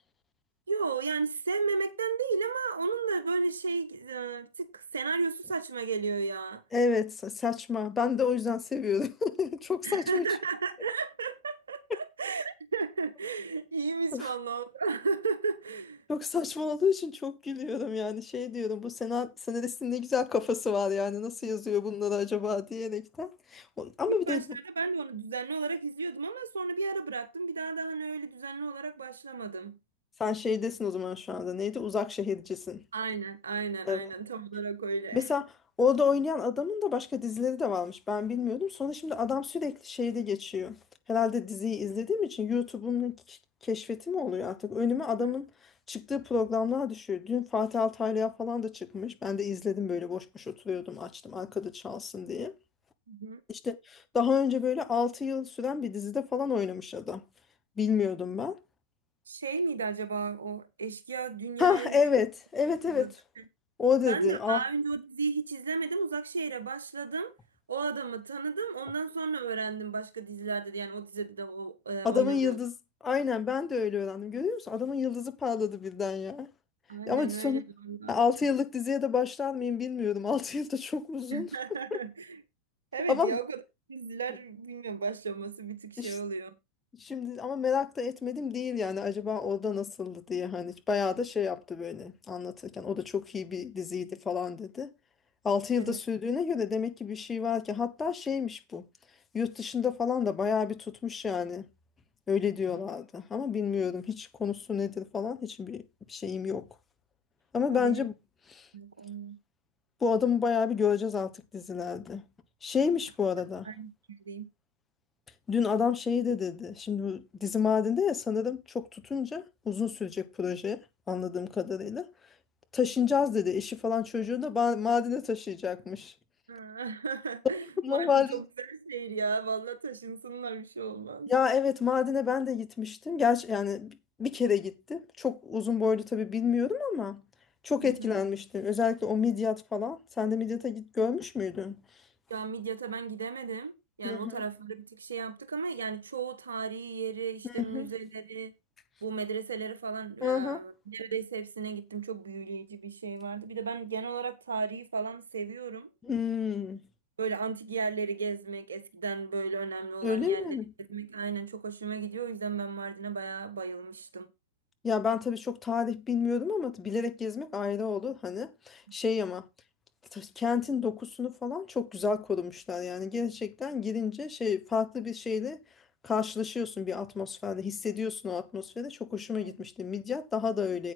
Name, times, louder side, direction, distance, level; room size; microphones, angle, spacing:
voice 1, 0.7-6.6 9.8-16.0 21.4-21.5 24.1-29.8 32.9-35.3 44.9-45.3 53.1-53.4 59.3-62.0 62.9-63.4 64.1-67.3 67.7-72.6 76.9-78.2 81.3-82.4 82.9-83.6 83.9-86.5 95.8-96.0 107.7-108.1 108.7-109.4 113.6-114.5 126.5-131.3 137.8-138.1 142.3-148.5 149.0-155.9 157.2-160.6 160.9-164.3 179.4-179.5, right 4 dB, 70° right, 1.1 m, -34 dB
voice 2, 6.7-10.2 14.1-14.2 16.1-24.4 30.2-32.8 33.9-34.1 35.1-35.4 35.8-40.7 41.1-43.4 43.6-45.4 45.9-52.5 53.5-57.2 57.8-58.6 61.6-63.1 63.8-64.6 72.0-72.7 73.0-76.5 77.1-77.6 78.1-81.5 81.9-82.0 83.1-83.4 86.0-86.2 87.0-94.9 95.4-98.9 99.3-101.7 102.3-105.8 106.1-106.7 107.5-108.1 108.5-108.6 110.0-112.2 112.6-113.7 115.5-120.8 121.1-122.1 122.7-126.1 127.8-128.4 131.3-137.2 137.6-141.8 144.0-144.4 147.7-147.9 150.2-150.6 156.0-156.8 160.0-160.7 164.8-169.5 170.1-175.6 176.0-180.9, left 6 dB, 15° left, 1.2 m, -30 dB
8.9 x 8.6 x 3.9 m
figure-of-eight pair, 90°, 0 cm